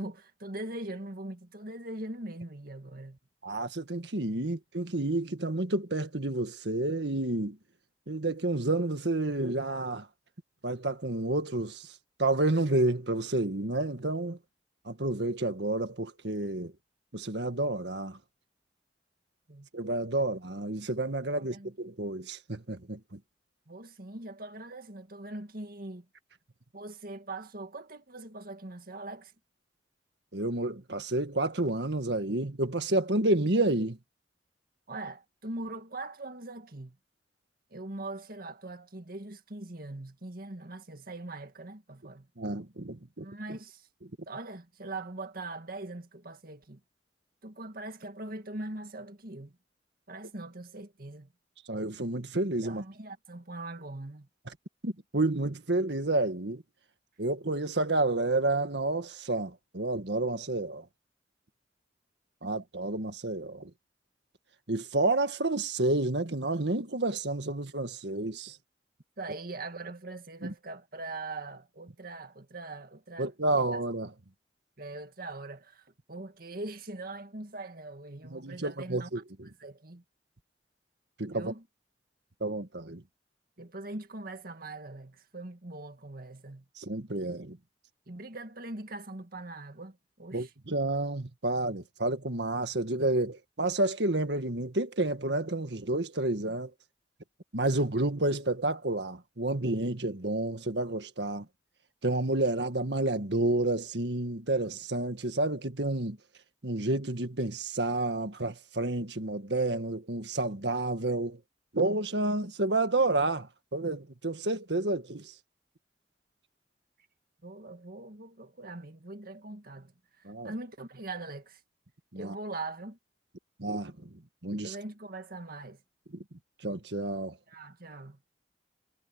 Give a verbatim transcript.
Tô desejando, não vou mentir, tô desejando mesmo ir agora. Ah, você tem que ir, tem que ir, que está muito perto de você e, e daqui a uns anos você já vai estar com outros, talvez não dê para você ir, né? Então, aproveite agora porque você vai adorar, você vai adorar e você vai me agradecer É, depois. vou sim, já tô agradecendo. Eu tô vendo que você passou. Quanto tempo você passou aqui em Maceió, Alex? Eu mo- passei quatro anos aí, eu passei a pandemia aí. Olha, tu morou quatro anos aqui. Eu moro, sei lá, tô aqui desde os quinze anos. Quinze anos, não, mas assim, eu saí uma época, né, pra fora. Ah, Mas, olha, sei lá, vou botar dez anos que eu passei aqui. Tu co- parece que aproveitou mais Maceió do que eu. Parece não, tenho certeza. só eu fui muito feliz, É uma irmão. humilhação pra uma lagoana. Fui muito feliz aí. Eu conheço a galera, nossa, eu adoro Maceió. Adoro Maceió. E fora francês, né? Que nós nem conversamos sobre francês. Isso aí, agora o francês vai ficar para outra, outra, outra Outra ligação, hora. é, outra hora. Porque senão a gente não sai, não. Hoje eu A vou gente precisar terminar amanhece umas aqui. coisas aqui, Fica à vo- viu? fica à vontade. Depois a gente conversa mais, Alex. Foi muito boa a conversa. Sempre é. E obrigado pela indicação do Panágua. Oxe, Então, fale, fale com Márcia, diga aí. Márcia, acho que lembra de mim. Tem tempo, né? Tem uns dois, três anos. Mas o grupo é espetacular. O ambiente é bom, você vai gostar. Tem uma mulherada malhadora, assim, interessante, sabe? Que tem um, um jeito de pensar para frente, moderno, com saudável. Poxa, você vai adorar. Eu tenho certeza disso. vou, vou, vou procurar mesmo, vou entrar em contato. Mas Ah, muito obrigada, Alex. Eu ah, vou lá, viu? ah, bom Depois a descanso. gente conversa mais. Tchau, tchau. Tchau, tchau.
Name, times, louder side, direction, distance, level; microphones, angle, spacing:
voice 1, 0.0-3.2 19.5-19.7 21.4-21.7 23.7-26.1 26.7-29.3 34.9-37.0 37.7-42.3 43.2-43.9 44.3-46.8 47.4-49.5 50.1-51.3 52.6-54.3 69.2-73.6 74.8-79.1 79.6-80.0 81.3-81.6 83.6-86.7 88.1-90.5 117.4-121.6 122.1-123.0 124.6-125.8 127.5-128.2, right 2 dB, 55° right, 2.1 m, -41 dB
voice 2, 3.4-7.6 8.1-10.1 10.6-11.9 12.2-14.4 14.9-16.7 17.1-18.2 19.7-23.2 30.3-34.0 42.4-43.3 51.7-52.8 54.8-56.6 57.2-60.9 62.4-63.7 64.7-68.6 70.4-70.5 73.2-74.1 78.3-79.5 81.2-81.5 82.4-83.0 86.8-87.6 90.3-96.7 97.5-101.5 102.0-106.2 106.6-111.4 111.7-115.3 120.3-120.5 122.1-122.4 123.6-124.1 124.4-124.7 126.6-127.4, right 2 dB, 70° right, 1.8 m, -30 dB
head